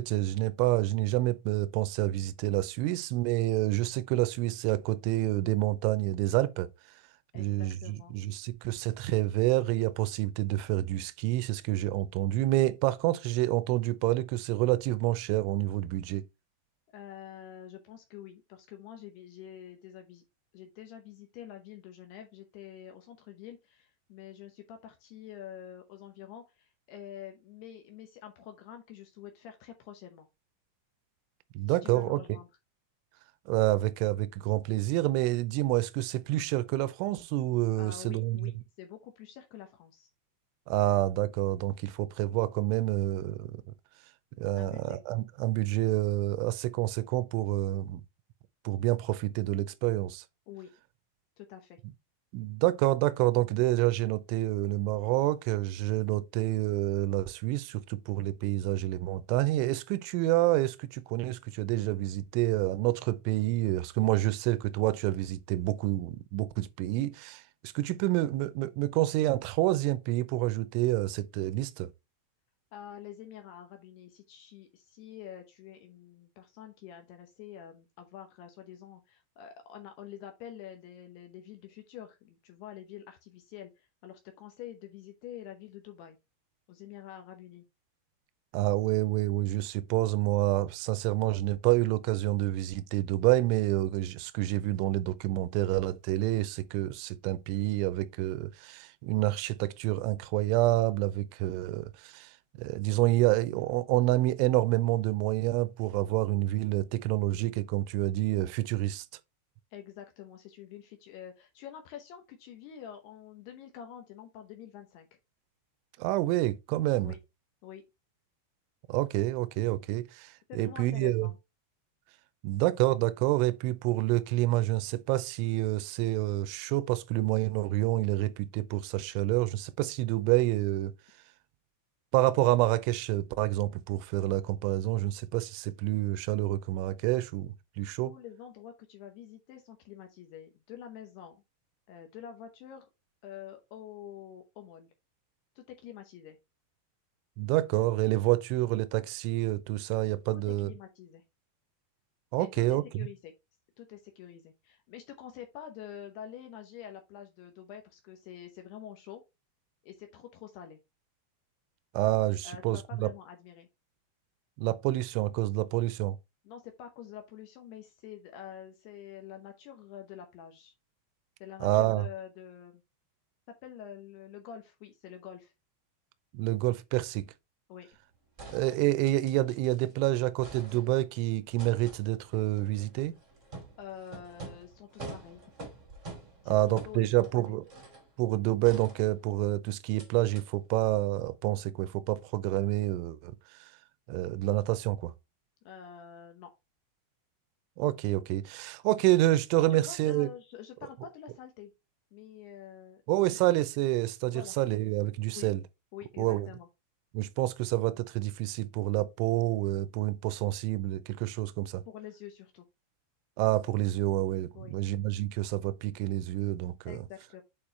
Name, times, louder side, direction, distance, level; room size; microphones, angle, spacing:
voice 1, 0.0-6.7 7.3-16.2 31.6-32.2 33.5-38.5 40.7-43.6 44.4-48.0 48.7-50.2 52.3-71.9 88.5-109.1 116.0-117.1 118.9-121.3 122.4-130.9 132.1-138.1 147.4-150.7 152.3-153.1 161.9-163.1 164.6-166.2 171.6-172.1 176.3-177.3 178.5-183.1 186.5-187.6 188.2-193.7 194.1-195.1 197.8-200.3 203.1-205.6 206.2-206.5 207.1-211.8 213.4-217.0, right 17 dB, 85° right, 3.0 m, -28 dB
voice 2, 7.3-8.2 16.9-20.2 20.5-30.3 31.7-32.5 37.8-38.5 38.8-40.1 44.5-45.0 50.5-50.7 51.4-51.8 72.7-86.2 86.7-87.6 109.7-115.1 117.0-117.2 117.6-117.8 120.5-121.4 138.0-141.4 141.9-142.9 143.2-144.9 145.6-146.4 150.3-151.2 152.4-153.3 153.8-159.2 159.8-160.8 162.4-163.7 166.5-170.7 171.4-172.8 173.6-175.5 177.7-177.9 183.8-185.4 186.4-187.1 187.3-187.5 195.7-196.5 199.7-201.7 202.1-203.0 203.3-203.4 204.3-204.5 205.3-205.5 205.9-206.7 211.9-212.6 214.6-214.7 216.9-217.4, left 10 dB, 75° left, 2.4 m, -47 dB
sound 1, 177.9-178.0 178.4-179.9 180.2-181.2 181.6-188.1 188.6-189.5 190.0-190.1 190.3-190.4, right 2 dB, 45° right, 0.9 m, -47 dB
8.8 x 4.3 x 3.2 m
omnidirectional pair, 5.6 m